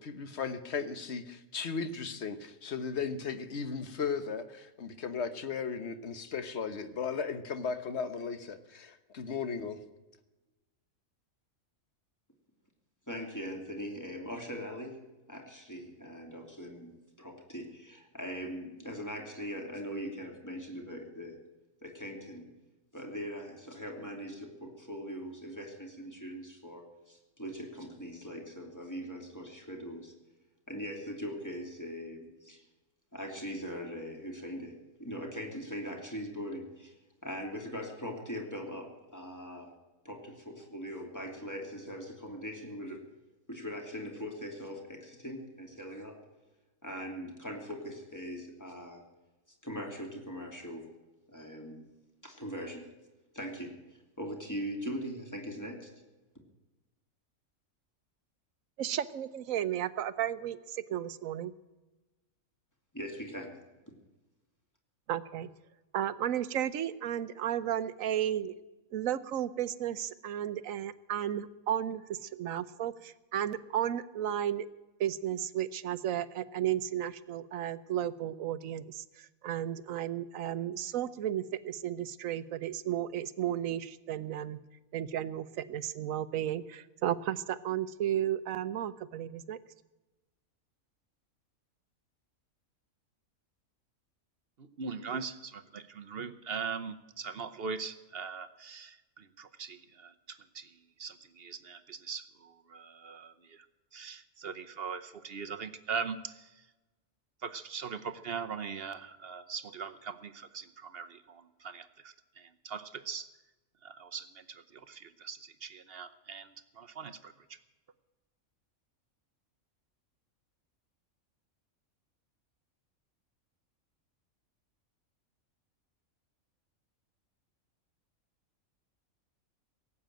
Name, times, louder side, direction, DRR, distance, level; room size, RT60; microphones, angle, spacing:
voice 1, 0.0-9.8, left 5 dB, 55° left, 11 dB, 1.3 m, -36 dB
voice 2, 13.1-15.0 15.3-16.9 17.2-21.4 21.8-22.5 22.9-30.1 30.7-32.6 33.1-36.9 37.2-39.7 40.0-43.0 43.5-46.2 46.8-49.0 49.6-50.9 51.3-51.9 52.2-52.9 53.3-53.7 54.2-56.0 62.9-63.6, equal, 10° left, 1 dB, 2.9 m, -41 dB
voice 3, 58.8-61.5 65.1-65.5 65.9-68.6 68.9-74.7 75.0-84.6 84.9-89.6, right 11 dB, 75° right, 15 dB, 1.1 m, -33 dB
voice 4, 94.6-103.7 103.9-106.7 107.4-113.3 113.8-117.6, right 5 dB, 50° right, 10 dB, 0.9 m, -41 dB
17.5 x 8.4 x 9.0 m, 1.1 s
omnidirectional pair, 1.5 m